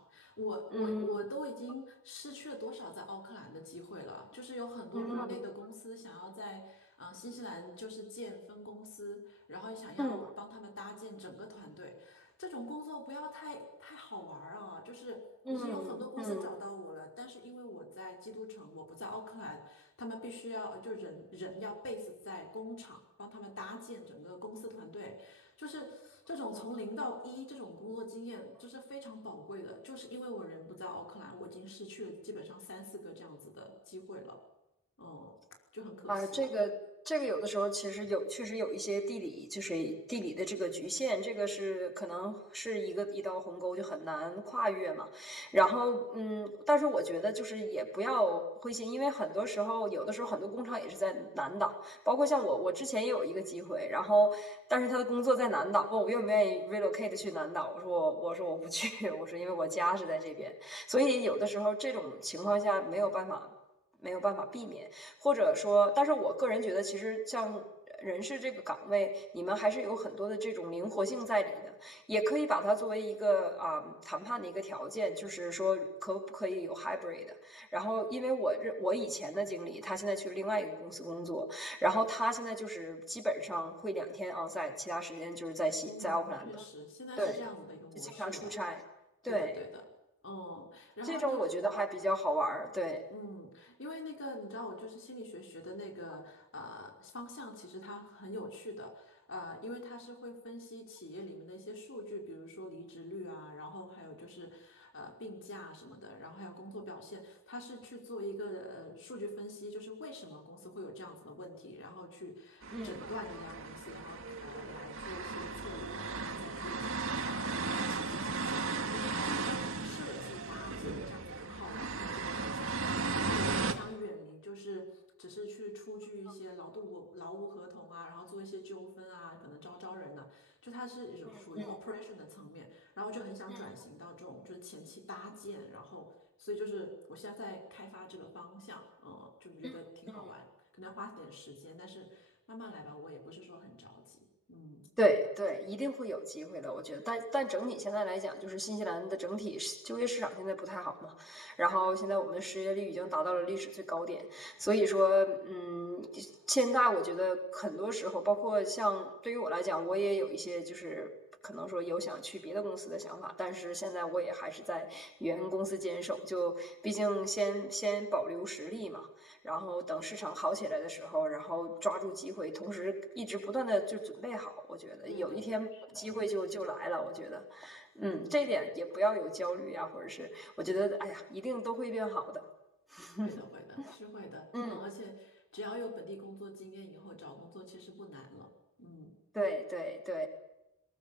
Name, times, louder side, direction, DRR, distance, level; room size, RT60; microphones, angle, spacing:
voice 1, 0.0-15.2 15.5-34.4 35.0-35.4 35.7-36.4 85.8-88.6 89.2-89.9 90.2-91.4 93.1-124.8 125.2-136.1 136.4-140.5 140.7-144.2 144.5-144.9 175.1-175.5 176.0-176.2 178.0-178.4 183.2-188.5 188.8-189.1, left 1 dB, 60° left, 3 dB, 5.3 m, -44 dB
voice 2, 0.7-1.1 4.9-5.4 10.0-10.3 15.5-16.5 36.1-36.7 37.1-63.5 64.0-67.6 68.0-86.6 87.2-87.4 88.0-88.8 89.2-89.5 91.1-93.0 112.7-113.0 131.5-131.7 133.5-133.6 139.6-139.8 140.1-140.3 145.0-161.1 161.4-175.7 175.9-182.4 182.9-183.3 183.8-183.9 184.5-184.8 189.3-190.3, right 1 dB, ahead, 3 dB, 4.5 m, -33 dB
sound 1, 112.6-123.7, right 4 dB, 70° right, 2.3 m, -36 dB
22.0 x 22.0 x 8.8 m, 0.87 s
head